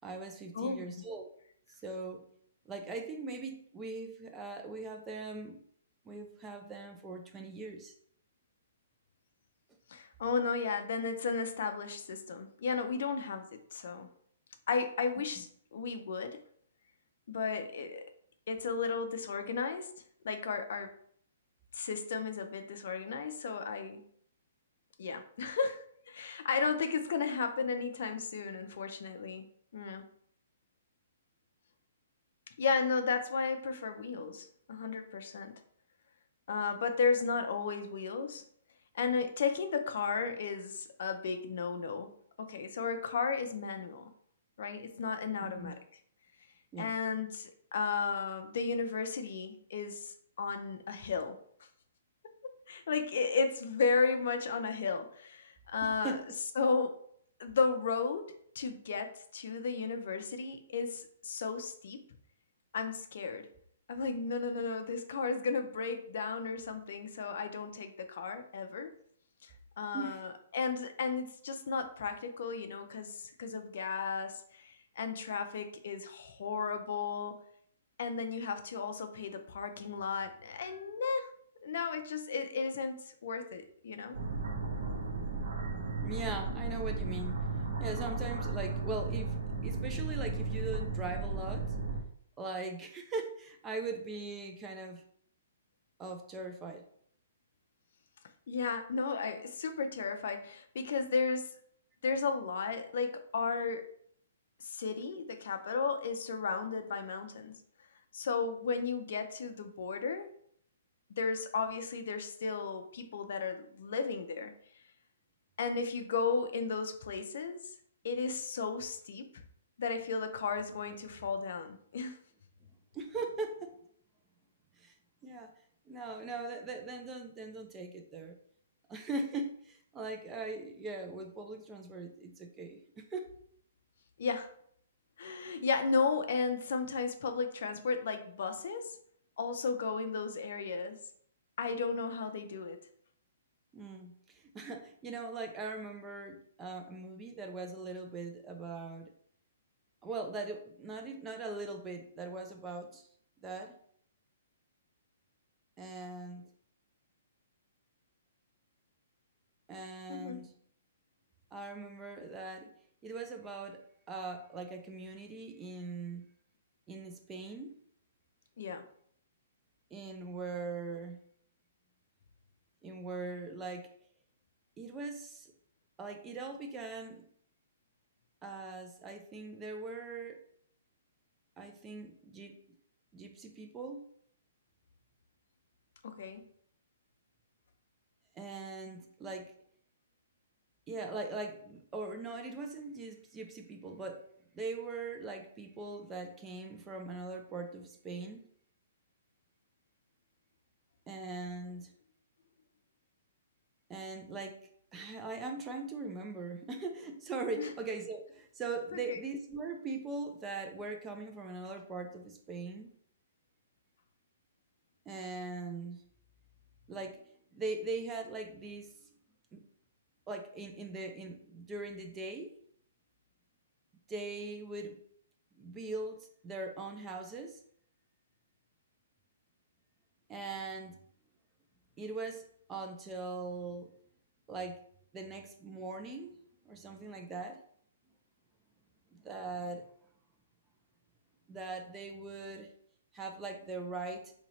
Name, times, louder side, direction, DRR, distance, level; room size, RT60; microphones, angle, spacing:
voice 1, 0.0-1.3 1.7-2.3 2.7-5.6 6.0-7.9 45.4-45.7 46.7-46.9 55.8-56.2 69.9-70.2 86.0-87.4 87.8-91.7 92.4-95.0 96.0-96.8 122.9-123.8 124.8-124.9 125.2-125.5 125.9-128.4 128.9-133.3 143.7-149.1 150.0-153.1 153.4-153.7 155.8-156.4 159.7-160.5 161.5-162.7 163.0-166.2 166.9-167.7 169.9-171.2 172.8-173.9 174.8-175.5 176.0-177.3 178.4-180.4 181.6-182.6 183.1-184.1 188.4-189.5 190.9-194.3 194.5-198.5 201.1-201.9 203.9-204.6 204.9-212.9 215.1-216.0 216.9-217.2 217.5-219.1 219.5-219.7 220.3-222.5 224.1-225.0 225.6-227.6 230.3-231.0 232.0-233.9 234.5-234.8 235.1-236.4 236.6-237.6 239.1-239.9 241.5-242.7 243.1-244.3, right 3 dB, 15° right, 4 dB, 0.5 m, -41 dB
voice 2, 0.5-1.0 9.9-14.1 14.7-16.4 17.3-18.1 18.5-19.9 20.2-20.9 21.7-24.0 25.0-29.5 29.7-30.0 32.6-35.5 36.5-38.4 38.9-42.1 42.4-44.1 44.6-45.7 46.8-51.4 52.7-56.2 56.6-56.9 57.4-58.3 58.5-62.0 62.7-63.5 63.9-68.9 69.4-77.3 78.0-81.3 81.6-84.2 98.5-101.5 102.0-103.9 104.6-107.5 108.1-110.3 111.1-114.5 115.6-117.6 118.0-119.3 119.8-122.2 134.2-134.5 135.2-139.0 139.4-141.0 141.6-142.8 160.1-160.4 168.6-168.8 186.0-186.4 207.6-207.7 208.9-209.2, left 5 dB, 65° left, 8 dB, 0.5 m, -34 dB
sound 1, 84.1-92.0, right 3 dB, 65° right, 0.8 m, -35 dB
2.9 x 2.7 x 4.2 m, 0.63 s
hypercardioid pair, 155°, 0 cm